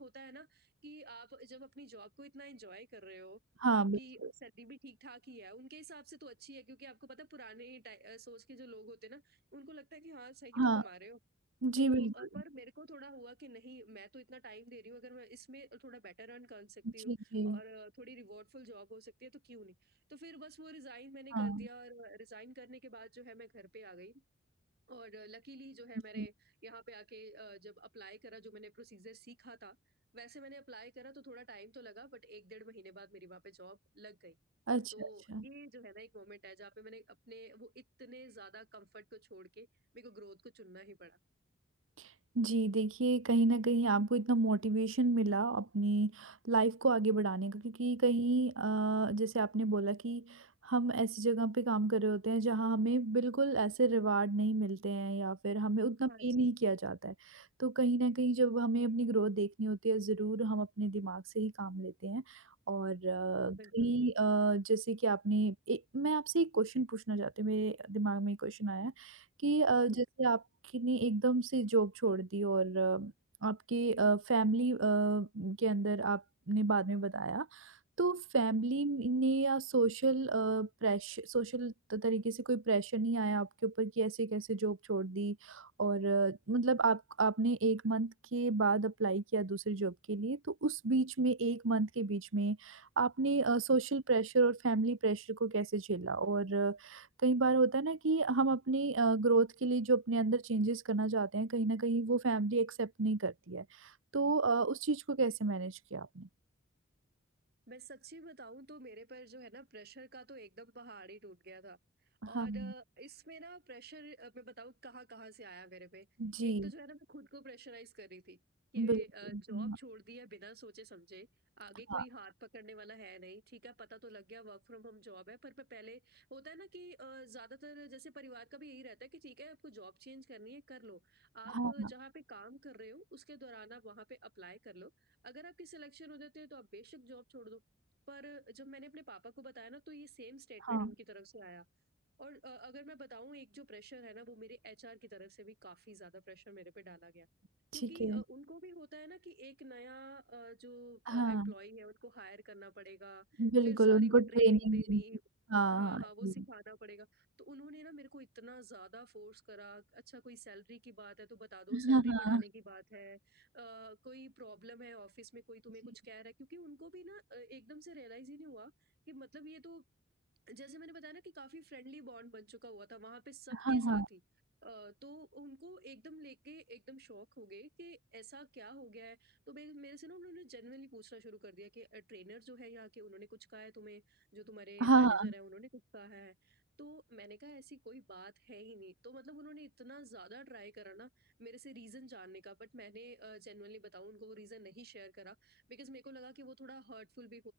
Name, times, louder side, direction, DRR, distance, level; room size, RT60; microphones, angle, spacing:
voice 1, 0.0-3.4 3.7-11.2 11.8-24.2 24.9-29.8 30.1-34.4 34.9-39.7 39.9-41.2 56.1-56.5 63.4-63.9 69.7-70.0 107.7-111.8 112.3-116.1 116.4-118.4 118.7-121.3 121.6-134.9 135.2-137.6 138.1-141.7 142.2-147.3 147.7-155.2 155.7-168.7 169.1-169.8 170.5-174.2 174.6-197.5, right 2 dB, 50° right, 6.0 m, -51 dB
voice 2, 3.6-4.3 10.5-10.8 11.6-12.3 17.1-17.6 21.3-21.7 26.2-26.3 34.7-35.4 42.0-73.1 73.4-106.3 112.3-112.7 116.2-116.7 118.8-119.0 119.3-119.8 121.9-122.0 131.5-131.9 140.6-140.9 147.7-148.2 151.1-151.5 153.4-155.0 155.5-156.4 161.7-162.4 173.5-174.1 184.8-185.3, right 3 dB, 80° right, 1.1 m, -31 dB
open air
head